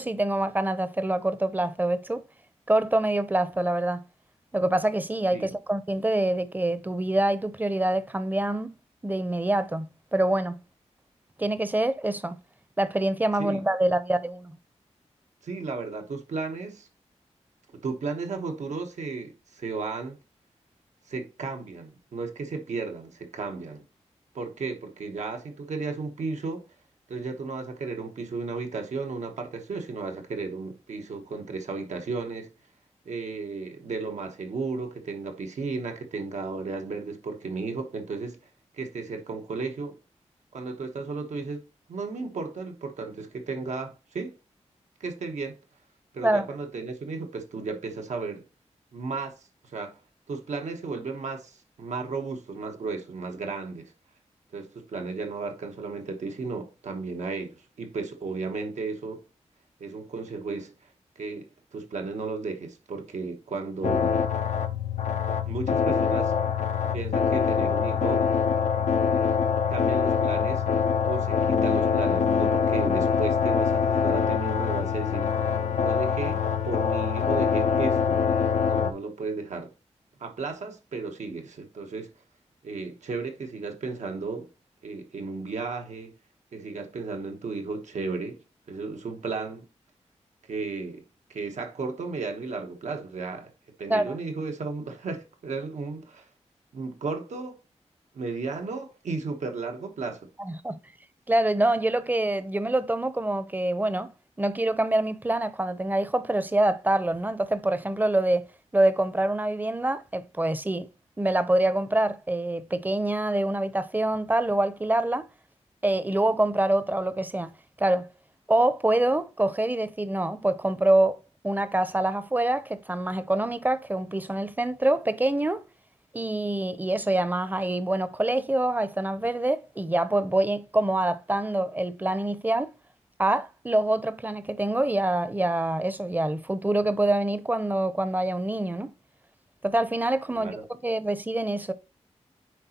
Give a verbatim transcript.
sí tengo más ganas de hacerlo a corto plazo, ¿ves tú? Corto o medio plazo, la verdad. Lo que pasa que sí, hay que ser Sí. consciente de, de que tu vida y tus prioridades cambian de inmediato. Pero bueno, tiene que ser eso, la experiencia más bonita Sí, de la vida de uno. sí, la verdad, tus planes, tus planes a futuro se, se van, se cambian. No es que se pierdan, se cambian. ¿Por qué? Porque ya si tú querías un piso, entonces ya tú no vas a querer un piso de una habitación, una parte de estudio, sino vas a querer un piso con tres habitaciones, eh, de lo más seguro, que tenga piscina, que tenga áreas verdes, porque mi hijo, entonces que esté cerca a un colegio. Cuando tú estás solo, tú dices, no me importa, lo importante es que tenga, sí, que esté bien. Pero ya Claro, cuando tienes un hijo, pues tú ya empiezas a ver más, o sea, tus planes se vuelven más, más robustos, más gruesos, más grandes. Entonces tus planes ya no abarcan solamente a ti, sino también a ellos. Y pues obviamente eso es un consejo, es que tus planes no los dejes, porque cuando muchas personas piensan que tener un hijo cambian los planes o se quitan los planes, no porque después te vas a juzgar a ti mismo y vas a decir, no dejé por mi hijo, dejé esto. No, no lo puedes dejar. Aplazas, pero sigues. Entonces, eh, chévere que sigas pensando eh, en un viaje, que sigas pensando en tu hijo, chévere. Eso es un plan que, que es a corto, mediano y largo plazo. O sea, tener un claro. hijo es a un, un un corto, mediano y súper largo plazo. Claro, no, yo lo que yo me lo tomo como que, bueno, no quiero cambiar mis planes cuando tenga hijos, pero sí adaptarlos, ¿no? Entonces, por ejemplo, lo de lo de comprar una vivienda, eh, pues sí, me la podría comprar eh, pequeña de una habitación, tal, luego alquilarla eh, y luego comprar otra o lo que sea. Claro. O puedo coger y decir, no, pues compro una casa a las afueras que están más económicas que un piso en el centro, pequeño, y, y eso, y además hay buenos colegios, hay zonas verdes, y ya pues voy como adaptando el plan inicial a los otros planes que tengo y a, y a eso, y al futuro que pueda venir cuando, cuando haya un niño, ¿no? Entonces al final es como yo Claro. creo que reside en eso.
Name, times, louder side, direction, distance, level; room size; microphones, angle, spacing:
voice 1, 0.0-2.2 2.7-4.0 4.5-8.7 9.0-10.6 11.4-12.4 12.8-14.6 46.2-46.5 93.9-94.2 100.4-100.8 101.3-104.1 104.4-108.4 108.7-110.9 111.2-115.3 115.8-117.5 117.8-118.1 118.5-121.2 121.4-125.6 126.1-132.7 133.2-138.9 139.6-141.7, right 1 dB, 15° right, 0.6 m, -25 dB
voice 2, 15.4-16.9 17.8-20.2 21.1-23.8 24.3-26.6 27.1-32.5 33.0-38.4 38.7-40.0 40.5-44.3 45.0-45.6 46.1-48.4 48.9-50.0 50.3-53.9 54.5-59.2 59.8-60.7 61.2-64.2 65.5-66.3 66.9-68.3 69.7-70.6 71.1-75.3 75.8-78.2 78.6-79.7 80.2-82.1 82.6-84.5 84.8-86.1 86.5-88.4 88.7-89.7 90.5-91.0 91.3-93.5 93.8-96.3 96.7-97.6 98.1-100.3 140.3-140.5, right 4 dB, 85° right, 1.1 m, -34 dB
sound 1, 63.8-78.9, left 6 dB, 85° left, 0.6 m, -24 dB
9.2 x 3.9 x 2.8 m
cardioid pair, 70°, 12 cm